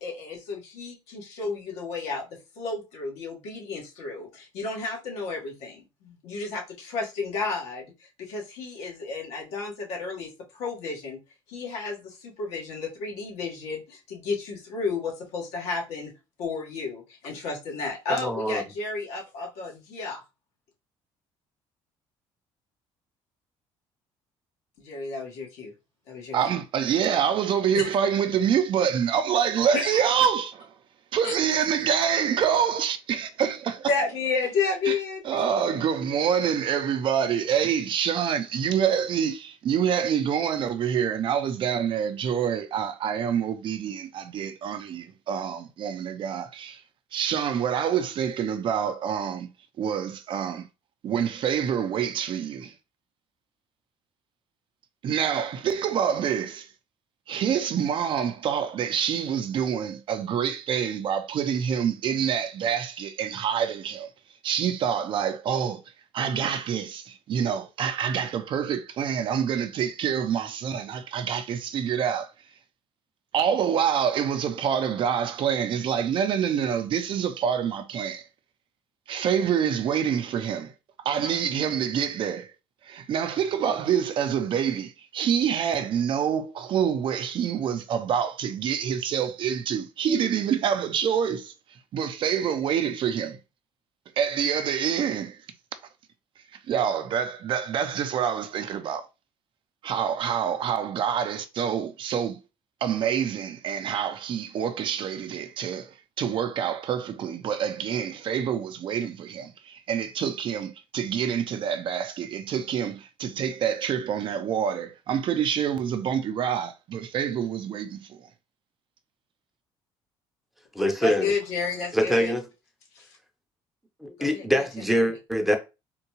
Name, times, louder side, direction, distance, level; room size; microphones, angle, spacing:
voice 1, 0.0-11.2 11.5-16.1 16.4-20.2 24.8-25.7 26.1-26.4 27.7-27.9 29.7-30.0 31.2-31.3 33.9-35.2 36.7-36.8 121.0-122.3 122.9-123.1 124.2-124.6 124.9-125.1, left 4 dB, 85° left, 1.4 m, -32 dB
voice 2, 18.2-18.6 120.7-121.3 121.9-122.4 124.0-125.6, equal, ahead, 0.6 m, -24 dB
voice 3, 26.3-30.7 31.1-33.9 34.9-35.0 35.2-46.8 47.1-49.5 49.8-50.7 51.0-52.7 55.0-56.7 57.3-64.1 64.4-65.8 66.1-72.3 73.3-78.2 79.1-80.7 81.0-82.5 82.8-91.5 91.9-93.4 94.2-95.4 96.7-99.1 99.8-102.4 102.8-118.3, right 8 dB, 50° right, 0.5 m, -26 dB
3.7 x 2.3 x 2.9 m
cardioid pair, 120°, 11 cm